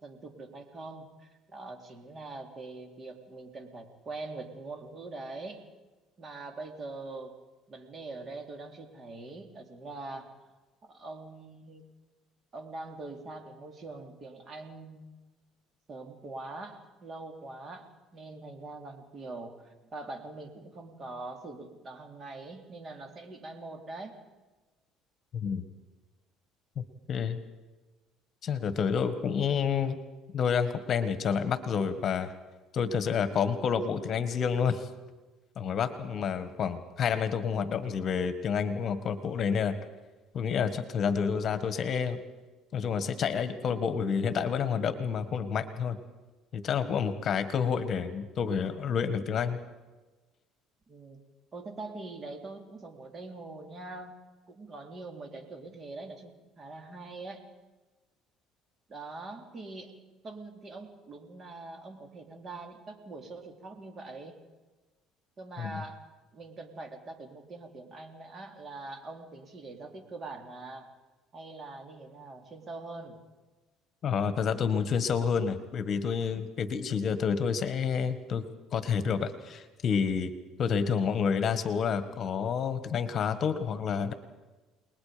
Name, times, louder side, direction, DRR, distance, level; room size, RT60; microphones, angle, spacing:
voice 1, 0.0-5.6 6.2-7.3 7.7-10.3 10.8-11.8 12.5-15.1 15.9-24.2 35.9-36.3 50.9-51.2 51.5-54.2 54.5-57.4 58.9-60.0 60.2-64.4 65.4-66.0 66.3-70.9 71.3-73.2 76.8-77.0, right 3 dB, 35° right, 5 dB, 3.5 m, -43 dB
voice 2, 25.3-25.7 27.1-27.4 28.4-30.0 30.3-32.3 32.7-34.9 35.5-39.8 40.3-42.2 42.7-46.0 46.5-49.6 65.6-65.8 74.0-78.4 78.7-80.3 80.6-84.1, left 6 dB, 45° left, 11 dB, 1.7 m, -29 dB
29.5 x 20.5 x 5.2 m, 1.2 s
cardioid pair, 115°, 0 cm